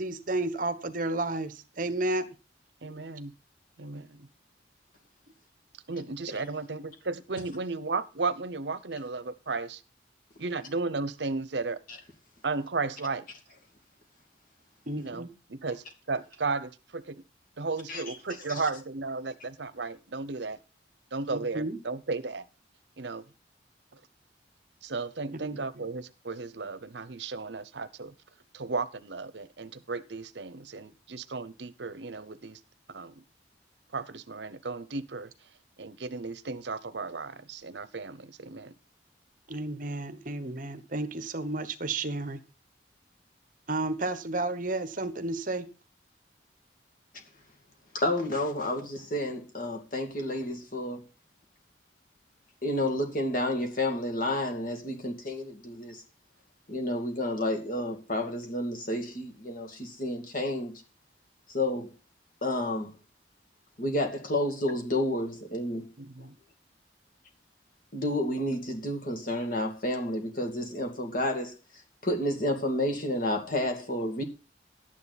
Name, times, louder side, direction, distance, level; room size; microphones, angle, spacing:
voice 1, 0.0-2.3 14.9-15.3 21.3-21.8 25.4-25.6 39.5-42.4 43.7-45.7, right 2 dB, 45° right, 1.1 m, -32 dB
voice 2, 2.8-3.3 3.8-4.3 5.9-9.8 10.4-11.8 12.4-13.3 14.9-17.2 17.6-20.6 21.1-22.4 23.0-23.2 23.9-24.0 24.8-28.1 28.5-32.6 32.9-33.2 33.9-35.5 35.8-38.7 66.0-66.4, right 3 dB, 75° right, 0.8 m, -34 dB
voice 3, 47.9-51.0 52.6-56.0 56.7-60.7 61.5-61.9 62.4-62.9 63.8-65.9 67.9-71.5 72.0-74.2, left 1 dB, 50° left, 2.4 m, -30 dB
11.5 x 9.5 x 4.2 m
head